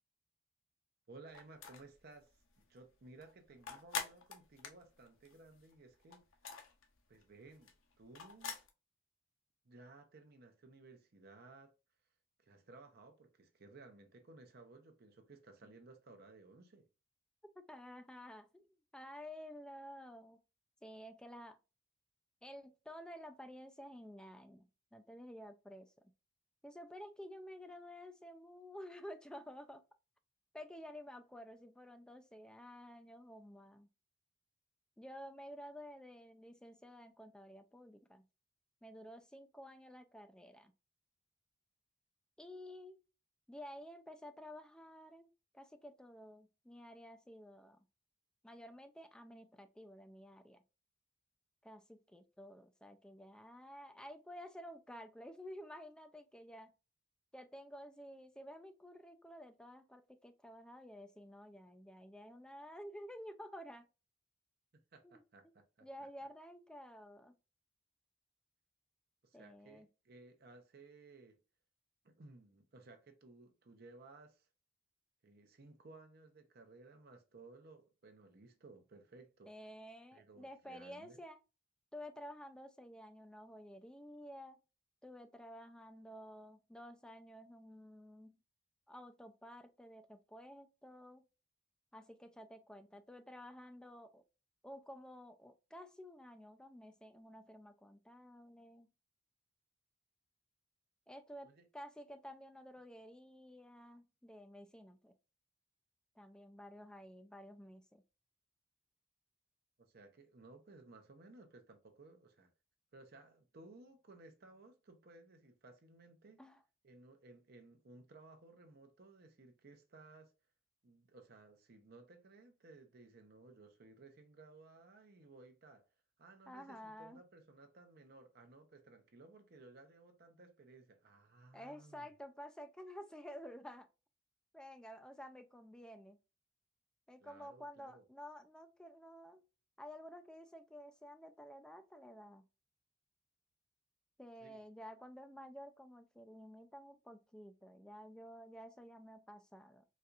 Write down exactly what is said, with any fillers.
Hola Emma, ¿cómo estás? Yo, mira que tengo una duda contigo bastante grande y es que, pues ven, tú ya terminaste universidad, ¿qué has trabajado? Porque es que realmente con esa voz yo pienso que estás saliendo hasta hora de once. Ay, no. Sí, es que la, el tono y la apariencia es engaño. No te dejes llevar por eso. Si supieras que yo me gradué hace mucho. Ve que ya ni me acuerdo si fueron doce años o más. Yo me gradué de licenciada en Contaduría Pública. Me duró cinco años la carrera. Y de ahí empecé a trabajar casi que todo. Mi área ha sido mayormente administrativo de mi área. Casi que todo. O sea que ya ahí puede hacer un cálculo. Imagínate que ya, ya tengo, si, si ves mi currículo de todas las partes que he trabajado, ya decir, no, ya, ya, ya es una señora. Ya, ya arrancado. O sea Sí. que eh, hace, o sea que tú, tú llevas eh, cinco años de carrera más todo lo, bueno, listo, perfecto, Eh, de pero experiencia, realmente, estuve trabajando seis años en una joyería, estuve trabajando dos años en un autoparte de repuesto, así que échate cuenta, estuve trabajando un- como u- casi un año, unos meses en una firma contable, estuve oye, casi que también en una droguería de medicina, pues, también varios ahí, varios meses. o sea que, no, pues más o menos, pues tampoco, o sea, pero o sea, tú con esta voz, tú puedes decir fácilmente en, un- en, en un trabajo remoto, decir que estás, mm, o sea, si no te creen, te, te dicen, no, yo soy recién graduada y voy tal. Ah, no necesito Ajá. una persona tan menor. Ah, no, pues tranquilo porque yo ya llevo tanta experiencia. Ah, Exacto, para sacar la cédula. Venga, o sea, me conviene. Es como claro, cuando, claro. no, no, que no, hay algunos que dicen que sean de tal edad, tal edad. Que Sí. ya cuando es mayor como que limitan un poquito. Ya yo, ya eso ya me ha pasado.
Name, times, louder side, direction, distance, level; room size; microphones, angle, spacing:
voice 1, 1.1-6.3 7.1-8.6 9.6-11.7 12.4-16.9 64.9-65.9 69.2-71.4 72.0-74.5 75.2-79.5 80.1-81.2 101.4-101.7 109.8-112.5 112.9-116.4 116.8-120.3 120.8-125.8 126.2-132.1 137.2-138.0 144.4-144.6, right 3 dB, 55° right, 0.7 m, -59 dB
sound 1, 1.3-2.0 2.4-2.5 2.8-5.7 6.0-8.7, left 6 dB, 90° left, 0.7 m, -45 dB
voice 2, 17.7-18.6 18.9-20.4 20.8-21.6 22.4-26.1 26.6-29.8 30.5-33.9 35.0-38.2 38.8-40.7 42.4-43.0 43.5-47.8 48.4-50.6 51.6-56.7 57.3-63.9 65.0-65.2 65.8-67.4 69.3-69.9 79.5-81.4 81.9-84.6 85.0-88.4 88.9-91.2 91.9-94.2 94.6-98.9 101.1-105.2 106.2-108.0 116.4-116.6 126.5-127.2 131.5-133.9 134.5-136.2 137.1-139.4 139.8-142.4 144.2-149.9, equal, 5° left, 0.3 m, -52 dB
4.2 x 2.3 x 2.4 m
head